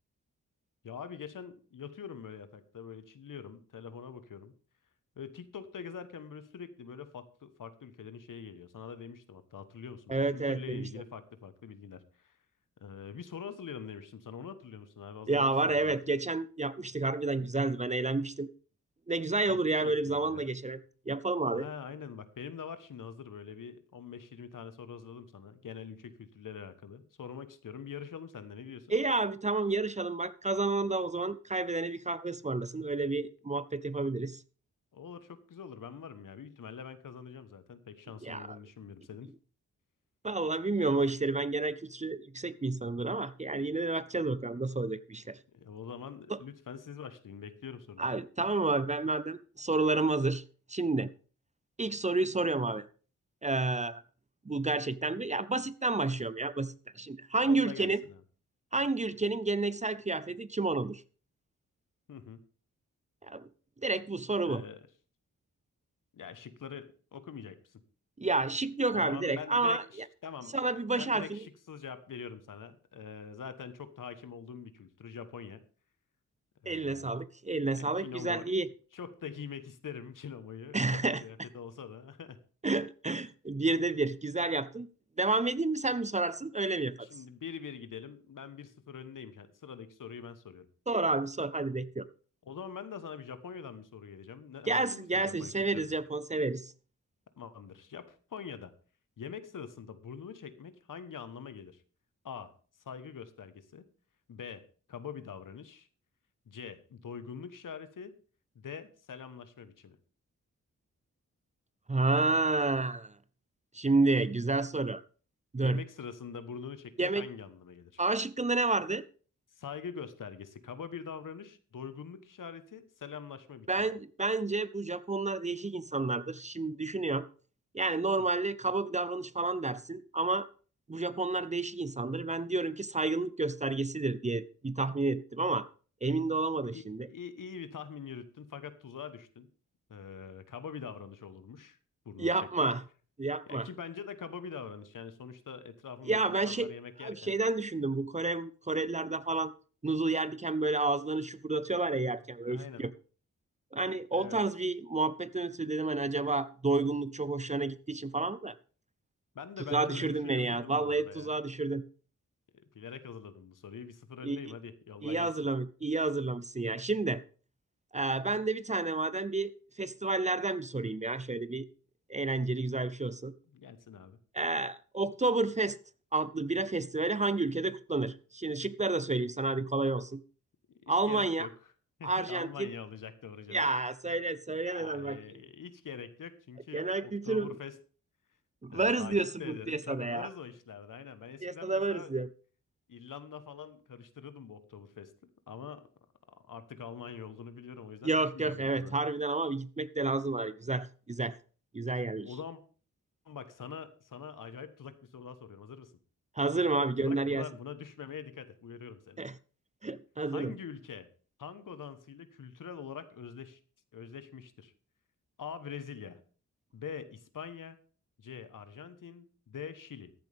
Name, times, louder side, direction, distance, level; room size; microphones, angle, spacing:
voice 1, 0.8-4.5 5.2-12.4 12.8-16.2 19.5-20.5 21.5-28.9 34.9-39.3 45.5-48.1 57.4-58.2 62.1-62.4 64.4-64.8 66.1-67.8 68.9-75.6 76.6-77.1 77.7-78.5 78.9-82.4 87.0-90.7 92.5-96.0 97.4-98.7 99.2-101.8 102.2-102.5 102.8-103.8 104.3-105.9 106.5-108.1 108.5-110.0 115.6-118.0 119.5-123.9 136.6-139.5 139.9-141.8 142.0-142.3 142.6-142.7 143.5-147.3 152.5-152.9 154.1-154.4 159.3-161.3 162.5-165.3 173.5-174.2 180.8-181.5 182.0-183.7 184.7-187.8 188.7-192.1 192.9-195.1 195.5-195.9 196.5-199.0 202.2-202.6 203.2-205.9 206.7-209.2 210.2-211.1 211.4-213.6 213.9-214.7 215.4-216.2 216.7-217.8 218.2-220.1, left 7 dB, 75° left, 1.3 m, -44 dB
voice 2, 10.1-10.8 15.3-18.5 19.1-20.8 21.1-21.7 28.9-34.4 38.2-38.6 40.2-45.4 46.3-46.4 48.0-50.4 50.7-51.1 51.8-52.9 53.4-54.0 54.5-58.0 58.7-61.0 63.3-63.5 63.8-64.6 68.2-69.8 70.5-71.4 76.7-78.7 80.7-81.2 82.6-84.9 85.2-87.1 90.9-92.1 94.7-96.7 111.9-113.1 113.7-115.0 115.5-115.8 117.0-117.3 118.0-119.0 123.7-127.3 127.7-130.5 130.9-135.7 136.0-137.1 142.2-142.8 143.2-143.7 146.1-146.7 147.0-149.5 149.8-152.9 153.7-158.6 159.7-161.8 164.2-164.4 165.0-167.2 167.9-169.5 169.8-171.7 172.1-173.3 174.3-175.8 176.1-180.2 180.9-181.5 182.0-182.7 183.5-185.2 186.7-187.5 188.6-190.3 191.4-192.3 198.0-201.4 201.7-202.3 206.4-207.4 209.2-209.3 209.8-210.5, right 3 dB, 20° right, 0.6 m, -30 dB
14.0 x 10.5 x 3.5 m
cardioid pair, 55°, 33 cm